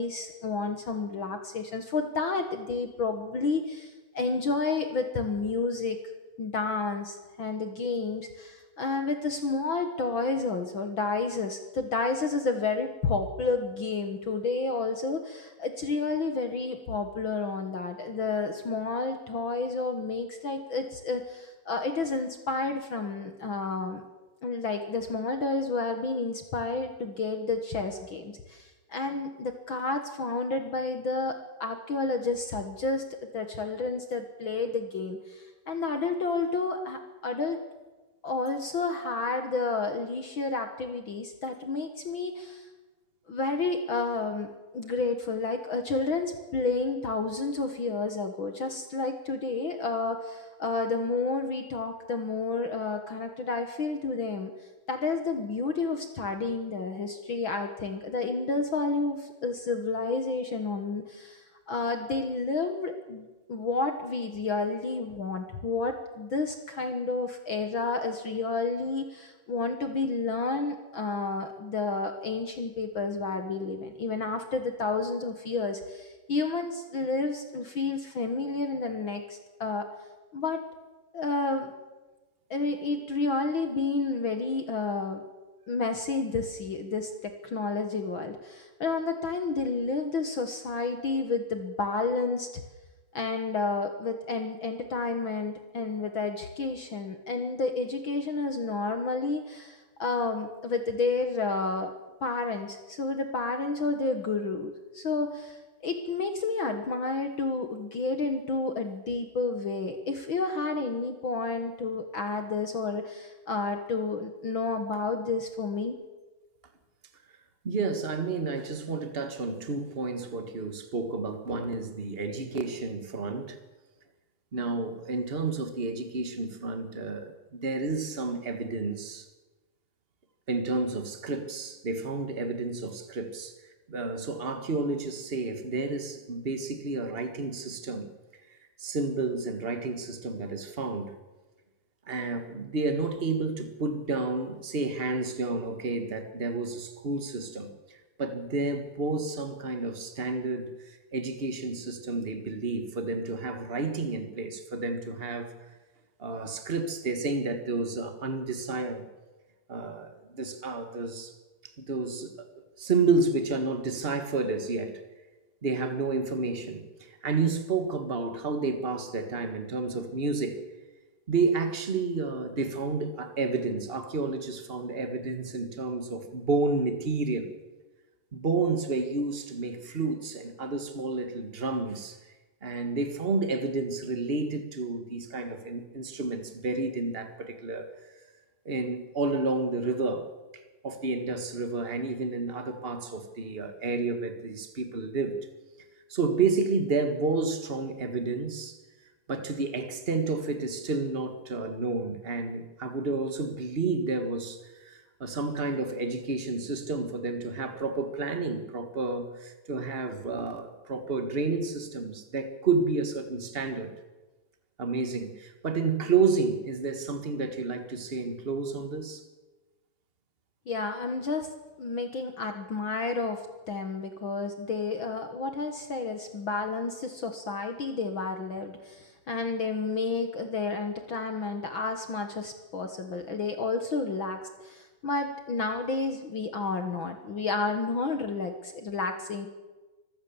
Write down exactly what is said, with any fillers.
want some relaxations. For that, they probably enjoy with the music, dance, and the games. Uh, with the small toys also, dices. The dices is a very popular game today. Also, it's really very popular on that. The small toys or makes like it's uh, uh, it is inspired from. Um, like the small toys were being inspired to get the chess games, and the cards founded by the archaeologists suggest the children that play the game, and the adult also adult also had the leisure activities that makes me very um, grateful. Like uh, children's playing thousands of years ago, just like today. Uh, uh, the more we talk, the more uh, connected I feel to them. That is the beauty of studying the history. I think the Indus Valley of uh, civilization on uh, they lived what we really want, what this kind of era is really want to be learn uh, the ancient papers where we live in. Even after the thousands of years, humans lives feels familiar in the next, uh, but uh, it really been very uh, messy this year, this technology world. But on the time they live the society with the balanced and uh, with en- entertainment and with education, and the education is normally um, with their uh, parents, so the parents are their gurus. So it makes me admire to get into a deeper way. If you had any point to add this or uh, to know about this for me. Yes, I mean, I just want to touch on two points what you spoke about. One is the education front. Now, in terms of the education front, uh, there is some evidence in terms of scripts. They found evidence of scripts. Uh, so, archaeologists say if there is basically a writing system, symbols and writing system that is found, and they are not able to put down, say, hands down, okay, that there was a school system, but there was some kind of standard education system they believe for them to have writing in place, for them to have uh, scripts. They're saying that those uh, undesired, uh, this, uh, those, those uh, symbols which are not deciphered as yet, they have no information. And you spoke about how they pass their time in terms of music. They actually uh, they found uh, evidence, archaeologists found evidence in terms of bone material. Bones were used to make flutes and other small little drums, and they found evidence related to these kind of in- instruments buried in that particular, in all along the river of the Indus River, and even in other parts of the uh, area where these people lived. So basically, there was strong evidence, but to the extent of it is still not uh, known. And I would also believe there was uh, some kind of education system for them to have proper planning, proper to have uh, proper drainage systems. There could be a certain standard. Amazing. But in closing, is there something that you like to say in close on this? Yeah, I'm just making admire of them because they, uh, what I said is balanced society they were lived, and they make their entertainment as much as possible. They also relaxed, but nowadays we are not. We are not relax, relaxing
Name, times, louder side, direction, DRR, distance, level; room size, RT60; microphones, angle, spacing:
voice 1, 0.0-6.0 6.4-24.0 24.4-33.1 33.3-37.6 38.2-42.7 43.3-54.5 54.9-79.9 80.3-80.6 81.1-81.7 82.5-85.2 85.7-92.6 93.1-101.9 102.2-115.9 220.7-221.5 221.8-239.5, left 3 dB, 50° left, 7 dB, 1.6 m, -30 dB
voice 2, 117.6-123.6 124.5-129.3 130.5-133.5 133.9-138.1 138.5-141.1 142.1-155.5 156.2-159.1 159.7-161.3 161.6-165.0 165.6-170.6 171.3-177.5 178.3-182.2 182.6-187.9 188.6-195.4 196.1-198.8 199.3-213.9 214.8-219.2, right 3 dB, 40° right, 8 dB, 0.8 m, -30 dB
25.0 x 15.0 x 7.2 m, 1.2 s
omnidirectional pair, 4.0 m